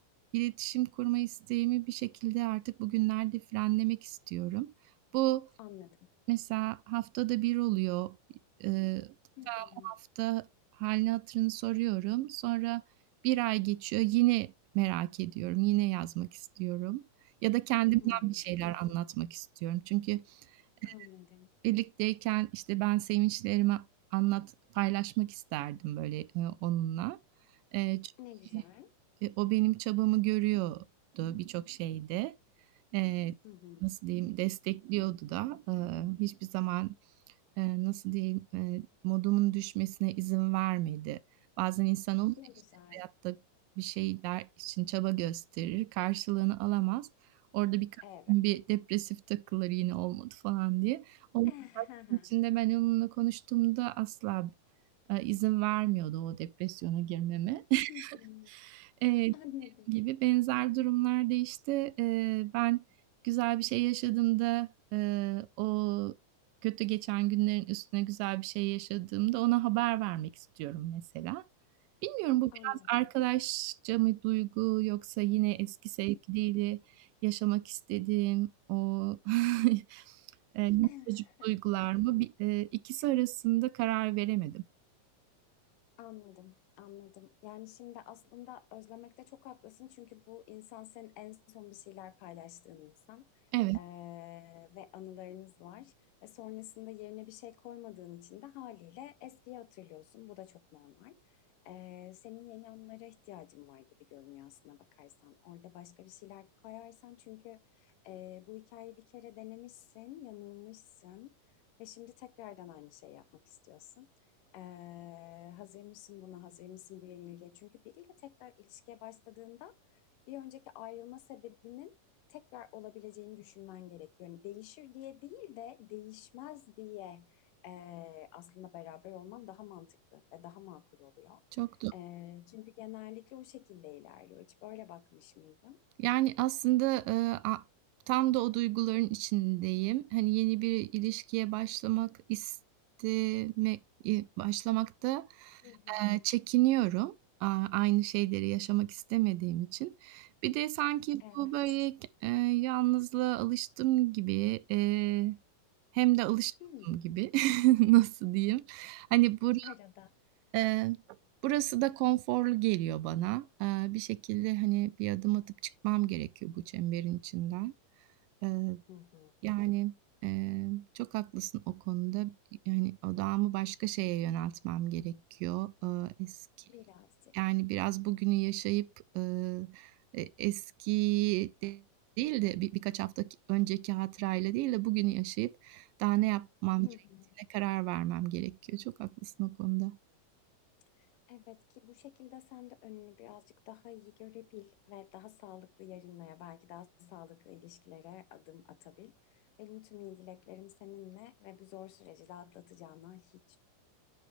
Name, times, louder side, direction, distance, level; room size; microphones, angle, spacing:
voice 1, 0.3-4.7 5.1-5.5 6.3-8.2 8.6-9.1 9.5-10.5 10.8-12.8 13.2-16.3 16.6-17.0 17.4-20.2 20.8-20.9 21.6-23.9 24.1-27.2 27.7-28.1 28.5-28.6 29.2-30.9 31.2-32.4 32.9-33.3 33.8-36.9 37.6-41.2 41.6-42.4 42.9-43.4 43.8-47.1 47.5-47.9 48.3-51.1 51.3-51.5 51.8-51.9 52.1-54.5 55.1-58.1 59.0-59.3 59.9-62.8 63.2-66.2 66.6-70.3 70.6-71.4 72.0-76.8 77.2-80.2 80.5-84.6 93.5-93.8 131.6-131.9 136.0-137.6 138.1-142.5 143.0-145.6 145.9-147.2 147.4-155.4 155.9-156.5 156.9-159.7 160.5-161.0 161.4-165.5 165.8-167.7 168.4-168.8 169.4-169.9 170.2-172.4 172.7-176.4 177.3-178.9 179.2-181.8 182.2-186.9 187.5-190.0, right 19 dB, 90° right, 2.2 m, -31 dB
voice 2, 5.6-5.9 9.4-9.9 18.0-18.8 20.8-21.5 28.2-28.9 33.4-33.9 42.4-43.1 48.0-48.3 51.5-52.3 57.9-58.5 59.3-59.9 72.5-72.9 80.8-81.5 86.0-93.3 93.7-95.9 96.2-101.2 101.7-111.3 111.8-114.1 114.5-119.7 120.3-121.9 122.3-131.4 131.9-135.8 145.6-146.2 151.2-151.5 156.6-156.9 159.6-160.1 168.9-169.3 176.7-177.4 186.8-187.3 191.0-199.1 199.6-203.6, left 15 dB, 90° left, 2.4 m, -49 dB
10.0 x 4.4 x 3.5 m
omnidirectional pair, 3.8 m